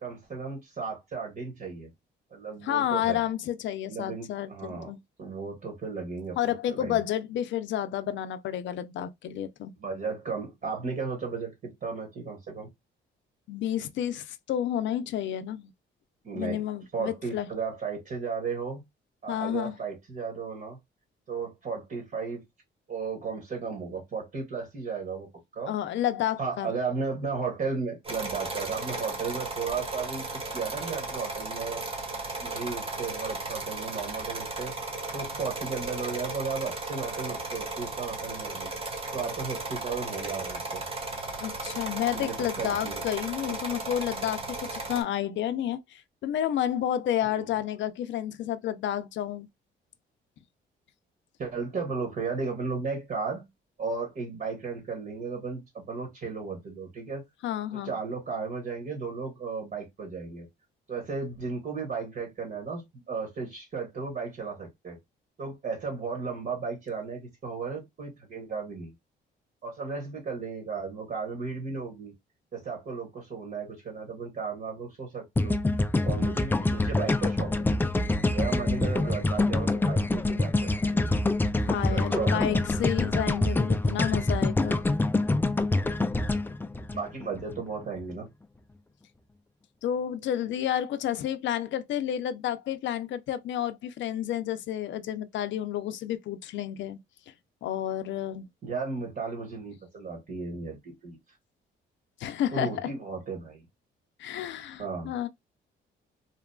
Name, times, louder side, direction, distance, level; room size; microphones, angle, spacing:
voice 1, 0.0-1.9 2.3-3.2 3.9-4.9 5.2-7.0 9.8-12.7 16.2-16.6 16.9-18.8 19.2-20.8 21.3-22.4 22.9-25.7 26.4-30.3 30.5-31.8 32.4-34.8 35.1-38.7 39.1-40.8 42.1-43.0 43.4-43.6 47.3-47.5 51.4-53.5 53.8-57.2 57.7-60.5 60.9-65.0 65.4-68.9 69.6-72.1 72.5-75.6 76.0-77.7 78.2-81.1 81.9-82.6 86.9-88.3 98.6-101.2 102.5-103.7 104.8-105.1, right 5 dB, 50° right, 1.2 m, -35 dB
voice 2, 2.6-5.0 6.4-9.7 13.5-15.7 16.3-17.5 19.3-19.7 25.7-26.7 41.4-49.5 57.4-57.9 81.6-84.8 89.8-97.0 97.6-98.4 102.2-102.9 104.2-105.3, left 11 dB, 70° left, 0.5 m, -30 dB
sound 1, 28.0-45.0, right 3 dB, 30° right, 0.8 m, -35 dB
sound 2, 75.4-87.6, left 2 dB, 10° left, 0.3 m, -26 dB
2.8 x 2.3 x 2.3 m
cardioid pair, 90°, 20 cm